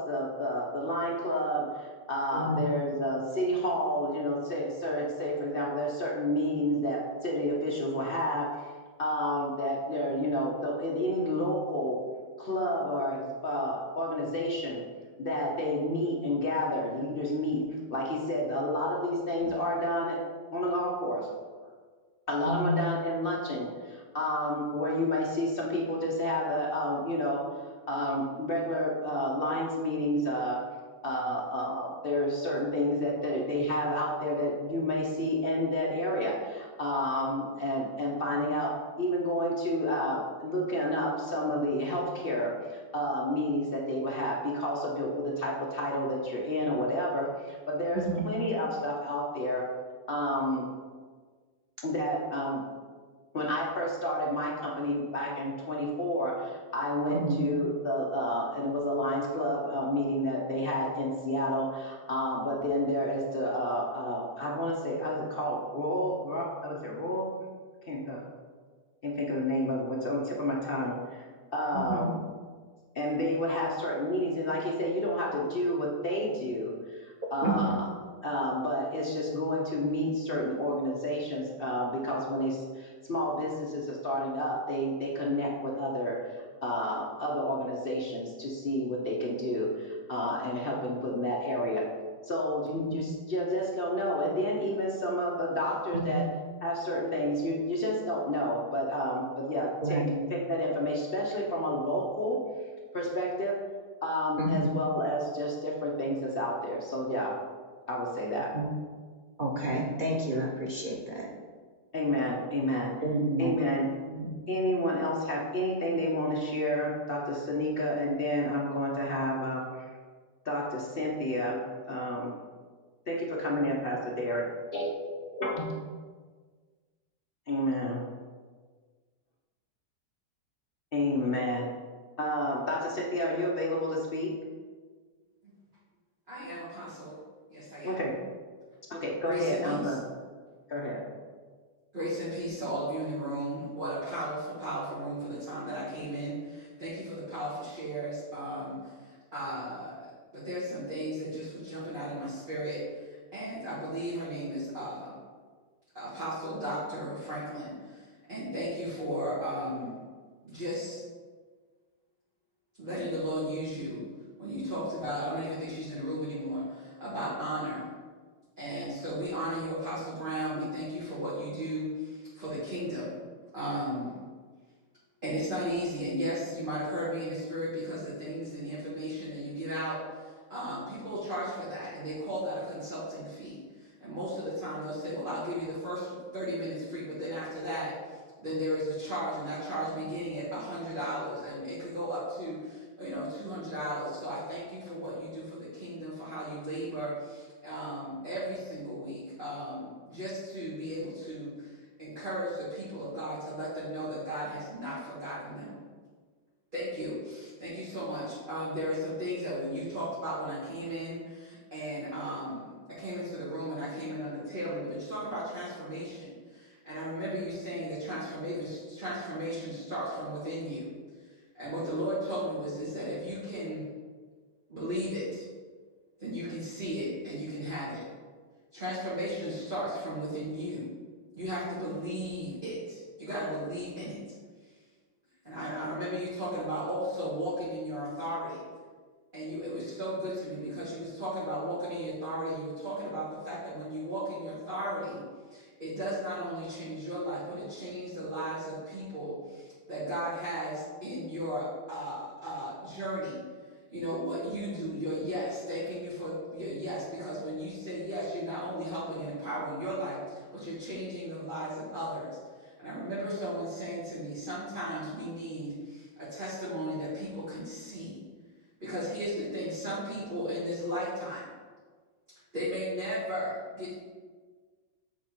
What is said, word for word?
the the, the Lion Club. Uh, Mhm. there's uh, City Hall. You know, say, say say for example, there's certain meetings that city officials will have. Um, that they're you know the, in any local club or uh, organization that they meet and gather. The leaders meet. Like he said, a lot of these things are done on a golf course. A lot of them are Mhm. done in luncheon, um, where you may see some people just have the, um, you know, um, regular uh, Lions meetings. Uh, uh, uh, there's certain things that they, they have out there that you may see in that area, um, and and finding out. Even going to uh, looking up some of the healthcare uh, meetings that they will have because of the, with the type of title that you're in or whatever. But there's Mhm. plenty of stuff out there. Um, that um, when I first started my company back in twenty-four, I went Mhm. to the, uh, and it was a Lions Club uh, meeting that they had in Seattle. Um, but then there is the, uh, uh, I want to say, I was called Royal, Royal, I was it Royal? I can't, uh, can't think of the name of it. It's on the tip of my tongue. Mhm. Um, and they would have certain meetings. And like you say, you don't have to do what they do. Mhm. Uh, uh, but it's just going to meet certain organizations uh, because when they s- small businesses are starting up, they they connect with other uh, other organizations to see what they can do uh, and helping within that area. So you you, s- you just don't know. And then even some of the doctors that have certain things, you you just don't know. But um, but yeah, Right. take take that information, especially from a local perspective, um, as Mhm. well as just different things that's out there. So yeah, I would say that. Okay. Thank you. I appreciate that. Amen. Amen. Amen. Amen. Anyone else have anything they want to share, Doctor Sanika, and then I'm going to have uh, Doctor Cynthia. Um, thank you for coming in, Pastor Derek. Amen. Amen. Um, Doctor Cynthia, are you available to speak? I am Apostle. Yes, I am. Okay. Okay. Go Grace ahead. and I'm going. peace. Go ahead. Grace and peace to all of you in the room. What a powerful, powerful room for the time that I came in. Thank you for the powerful shares. Um, uh, but there's some things that just was jumping out of my spirit. And I believe her name is uh, Apostle Doctor Franklin. And thank you for um, just letting the Lord use you when you talked about, I don't even think she's in the room anymore, about honor. And so we honor you, Apostle Brown. We thank you for what you do for the kingdom. Um, and it's not easy. And yes, you might have heard me in the spirit because the things and the information that you give out, um, people will charge for that. And they call that a consulting fee. And most of the time they'll say, well, I'll give you the first thirty minutes free. But then after that, then there is a charge, and that charge beginning at one hundred dollars, and it could go up to, you know, two hundred dollars. So I thank you for what you do for the kingdom, for how you labor um, every single week, um, just to be able to encourage the people of God, to let them know that God has not forgotten them. Thank you. Thank you so much. Um, there are some things that when you talked about when I came in, and um, I came into the room and I came in on the tail end, but you talk about transformation. And I remember you saying that transformation transformation starts from within you. And what the Lord told me was is that if you can believe it, then you can see it and you can have it. Transformation starts from within you. You have to believe it. You got to believe in it. And I, I remember you talking about also walking in your authority. And you, it was so good to me because you was talking about walking in your authority, and you were talking about the fact that when you walk in your authority, it does not only change your life, but it changed the lives of people that God has in your uh, uh, journey. You know, what you do, your yes, thanking you for your yes, because when you say yes, you're not only helping and empowering your life, but you're changing the lives of others. And I remember someone saying to me, sometimes we need a testimony that people can see. Because here's the thing, some people in this lifetime, they may never get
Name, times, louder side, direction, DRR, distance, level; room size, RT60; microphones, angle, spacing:
voice 1, 0.0-8.7 9.0-12.0 12.4-14.8 15.2-17.6 17.9-20.2 20.5-21.3 22.3-27.4 27.9-30.6 31.0-49.7 50.1-50.7 51.8-52.6 53.3-67.3 67.9-68.2 69.0-71.2 71.5-72.2 72.9-77.9 78.2-86.2 86.6-91.9 92.2-96.2 96.6-100.0 100.3-102.4 102.9-103.6 104.0-107.4 107.9-108.5 111.9-112.9 113.4-113.9 114.5-119.9 120.4-122.3 123.1-125.7 127.5-128.0 130.9-131.7 132.2-134.3 137.8-138.1 138.9-140.0 140.7-141.0, left 1 dB, 45° left, -2 dB, 0.7 m, -30 dB
voice 2, 2.3-2.7 19.4-19.5 22.4-22.8 47.9-48.3 57.1-57.5 71.7-72.1 77.4-77.8 92.7-93.1 95.9-96.2 99.8-100.1 104.4-104.7 108.5-108.7 109.4-111.3 113.0-113.6 114.0-114.3, right 1 dB, 75° right, -3 dB, 0.4 m, -30 dB
voice 3, 136.3-137.2 137.5-138.0 139.3-140.0 141.9-150.1 150.3-155.2 155.9-160.0 160.4-161.0 162.8-164.0 164.4-167.9 168.6-173.2 173.5-174.2 175.2-205.8 206.7-220.9 221.5-223.9 224.7-225.5 226.2-228.0 228.7-230.9 231.3-234.2 234.6-234.7 235.4-238.6 239.3-245.2 245.5-253.4 253.9-268.2 268.8-271.4 272.5-273.9, equal, 30° right, -11 dB, 1.8 m, -35 dB
7.7 x 3.6 x 4.3 m, 1.5 s
omnidirectional pair, 2.0 m